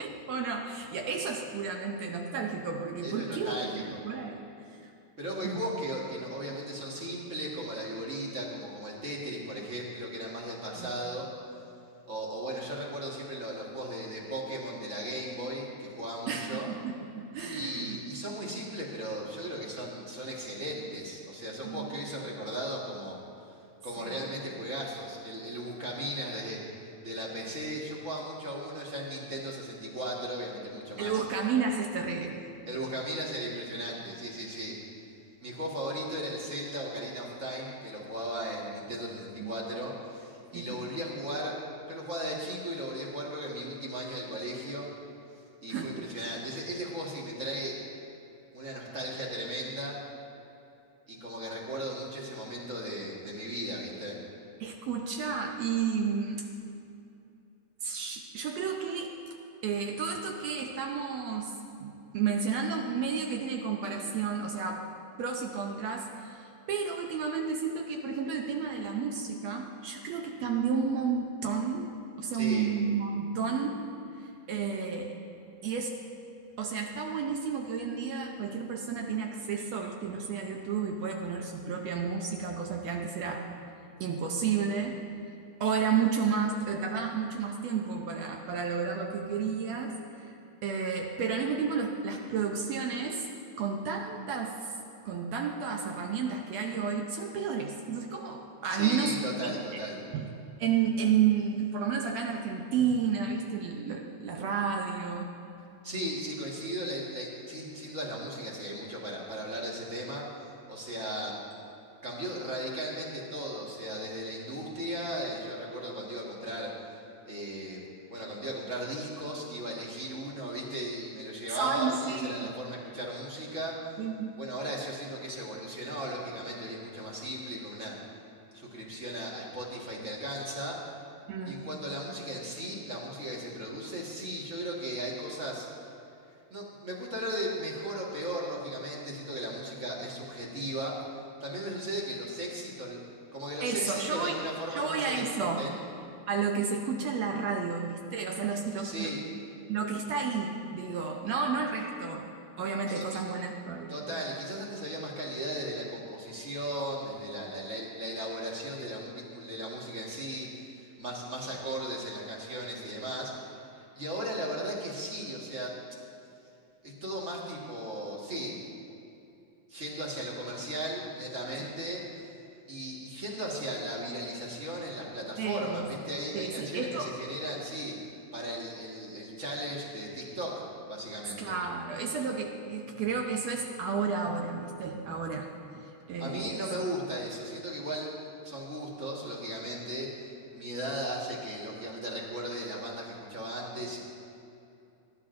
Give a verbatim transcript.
¿O no? Y eso es puramente nostálgico, porque ¿por qué? Bueno. Pero hay juegos que, que obviamente son simples, como la viborita, como, como el Tetris, por ejemplo, que eran más del pasado. O, o bueno, yo recuerdo siempre los, los juegos de, de Pokémon de la Game Boy, que jugaba mucho. y, y son muy simples, pero yo creo que son, son excelentes. O sea, son juegos que hoy son recordados como, como realmente juegazos. El, el Buscaminas de, de la P C, yo jugaba mucho a uno ya en Nintendo sesenta y cuatro, obviamente mucho más. El Buscaminas es terrible. El Buscaminas era impresionante, sí, sí, sí. Mi juego favorito era el Zelda Ocarina of Time, que lo jugaba en Nintendo sesenta y cuatro, y lo volví a jugar, yo lo jugaba de chico y lo volví a jugar creo que en mi último año del colegio, y fue impresionante. Ese, ese juego sí me trae una nostalgia tremenda, y como que recuerdo mucho ese momento de, de mi vida, ¿viste? Escucha, y yo creo que eh, todo esto que estamos mencionando medio que tiene comparación, o sea, pros y contras, pero últimamente siento que, por ejemplo, el tema de la música, yo creo que cambió un montón, o sea, sí. un montón, eh, y es, o sea, está buenísimo que hoy en día cualquier persona tiene acceso, viste, no sé, a YouTube y puede poner su propia música, cosa que antes era imposible, o era mucho más, tardabas mucho más tiempo para, para lograr lo que querías, eh, pero al mismo tiempo los, las producciones con tantas con tantas herramientas que hay hoy, son peores. Entonces, ¿cómo? Al menos sí, total, total. En, en, por lo menos acá en Argentina, ¿viste? La, la radio. Sí, sí, coincido. La, la, sin, sin duda la música, sí, hay mucho para, para hablar de ese tema. O sea, cambió radicalmente todo. O sea, desde la industria, yo recuerdo cuando iba a comprar, eh, bueno, cuando iba a comprar discos, iba a elegir uno, ¿viste? Y me lo llevaba, sí, sí. Era la forma de escuchar música. Bueno, ahora yo siento que eso evolucionó, lógicamente hoy es mucho más simple, con una suscripción a Spotify te alcanza. Mm. Y en cuanto a la música en sí, la música que se produce, sí, yo creo que hay cosas... No, me gusta hablar de mejor o peor, lógicamente, siento que la música es subjetiva. También me sucede que los éxitos, como que los eso, éxitos yo voy, de alguna forma... Yo voy a eso, ¿eh? A lo que se escucha en la radio, ¿viste? O sea, los, los, sí. lo que está ahí, digo, no, no el resto. Obviamente hay cosas buenas. Total, quizás antes había más calidad desde la composición, desde la, la, la, la elaboración de la, de la música en sí, más, más acordes en las canciones y demás. Y ahora la verdad que sí, o sea, es todo más tipo, sí, yendo hacia lo comercial, netamente, y yendo hacia la viralización en las plataformas, sí, ¿viste? Hay, sí, hay canciones sí, que se generan, sí, para el, el, el challenge de TikTok. Básicamente. Claro, eso es lo que creo que eso es ahora, ahora, ¿viste? Ahora. Eh, a mí no me gusta eso, siento que igual son gustos, lógicamente. Mi edad hace que lógicamente recuerde las bandas que escuchaba antes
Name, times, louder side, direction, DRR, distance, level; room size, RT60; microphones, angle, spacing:
voice 1, 0.0-4.9 5.4-5.7 10.8-10.9 16.3-18.0 21.6-22.0 24.0-24.3 31.0-32.5 39.4-39.5 40.5-40.9 45.7-45.9 54.6-56.5 57.8-59.1 59.6-64.8 65.2-71.9 72.2-73.8 74.2-75.2 75.6-75.9 76.6-83.4 84.0-85.0 85.6-90.3 90.6-93.3 93.6-94.7 95.1-99.1 99.4-99.6 100.1-100.3 100.6-105.3 121.5-122.5 124.0-124.3 131.3-131.6 143.6-144.4 144.7-145.6 146.3-149.1 149.7-152.3 152.6-154.0 171.6-171.7 175.4-175.9 176.3-177.1 181.3-185.5 185.8-186.6, right 6 dB, 70° right, 2 dB, 1.8 m, -32 dB
voice 2, 3.0-4.0 5.2-11.3 12.1-16.7 17.5-23.2 23.8-26.6 27.0-31.2 32.6-34.7 35.4-41.5 41.9-44.8 45.6-47.8 48.5-50.0 51.1-54.2 72.3-72.7 98.7-100.0 105.8-110.2 110.7-111.3 112.0-116.7 117.2-117.8 118.1-123.8 124.4-128.0 128.5-130.8 131.4-135.7 136.5-141.0 141.4-143.0 143.3-145.8 148.8-149.2 152.9-153.2 153.9-163.3 163.7-165.7 166.8-168.6 169.7-172.0 172.7-178.0 178.3-181.6 186.2-188.1 188.4-190.1 190.5-194.0, right 1 dB, 35° right, -3 dB, 1.5 m, -36 dB
20.0 x 11.5 x 2.6 m, 2.7 s
omnidirectional pair, 3.4 m